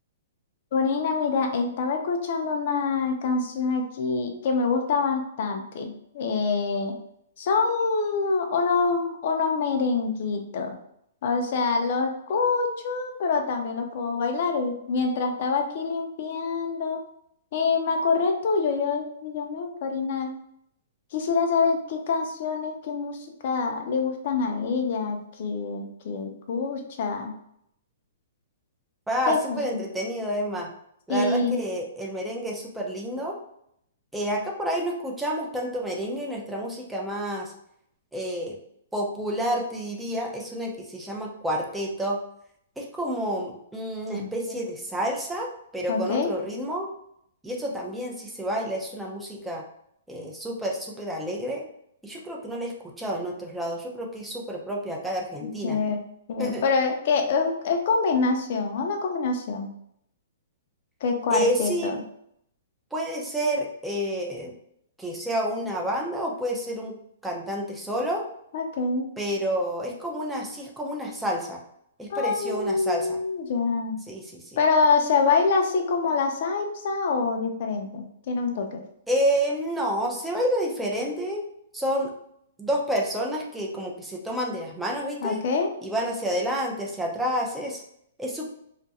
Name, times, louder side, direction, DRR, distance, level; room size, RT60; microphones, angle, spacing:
voice 1, 0.7-6.9 7.4-10.8 11.2-17.0 17.5-20.3 21.1-27.3 29.3-29.8 31.1-31.6 44.1-44.3 45.9-46.3 55.4-56.0 56.3-59.7 61.0-62.0 68.5-69.1 72.1-74.0 74.6-78.8 85.2-85.7, left 4 dB, 55° left, 4 dB, 0.5 m, -26 dB
voice 2, 29.1-30.7 31.1-33.4 34.1-37.5 38.1-38.6 38.9-42.2 42.8-46.9 47.4-49.6 50.1-51.7 52.0-55.8 56.4-56.6 61.3-61.9 62.9-64.5 65.0-67.0 67.2-68.2 69.2-71.6 72.0-73.2 74.1-74.4 79.1-81.4 81.7-82.1 82.6-85.4 85.8-87.8 88.2-88.5, equal, 5° right, -1 dB, 0.5 m, -29 dB
2.4 x 2.2 x 2.7 m, 0.72 s
hypercardioid pair, 150°, 0 cm